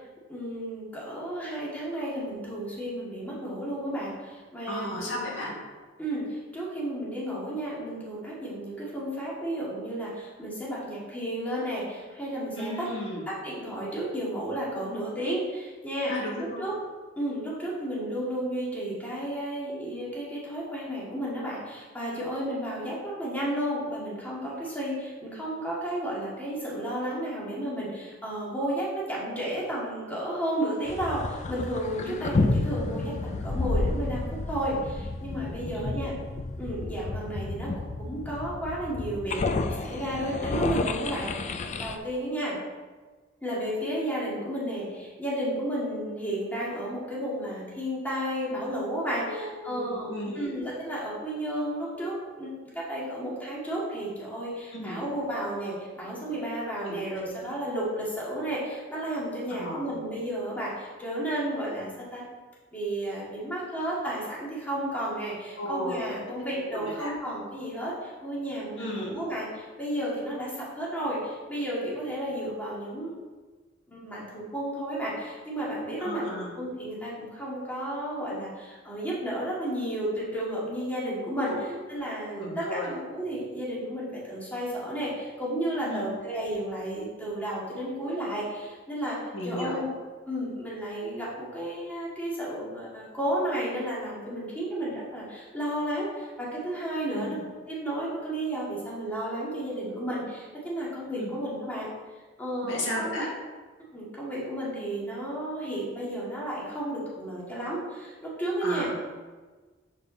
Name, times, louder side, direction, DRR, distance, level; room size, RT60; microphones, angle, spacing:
voice 1, 0.3-5.1 6.0-12.9 13.3-16.7 17.2-36.1 36.6-37.7 38.0-42.6 43.4-50.1 50.3-62.2 62.7-73.1 73.9-76.3 76.6-89.9 90.3-101.9 102.4-103.3 103.9-108.9, right 1 dB, 10° left, -7 dB, 2.0 m, -32 dB
voice 2, 4.7-5.5 12.6-13.2 16.1-16.7 32.0-32.1 35.8-36.0 49.2-50.6 54.7-55.0 56.9-57.0 59.5-59.8 65.6-66.0 66.7-67.1 68.8-69.1 76.0-76.5 81.4-81.7 82.3-82.9 85.8-86.0 89.3-89.8 97.1-97.4 101.2-101.3 102.6-103.3 108.6-108.9, left 1 dB, 70° left, -3 dB, 1.9 m, -34 dB
sound 1, 30.9-42.0, left 3 dB, 35° left, 0.4 m, -31 dB
7.3 x 6.1 x 4.0 m, 1.3 s
head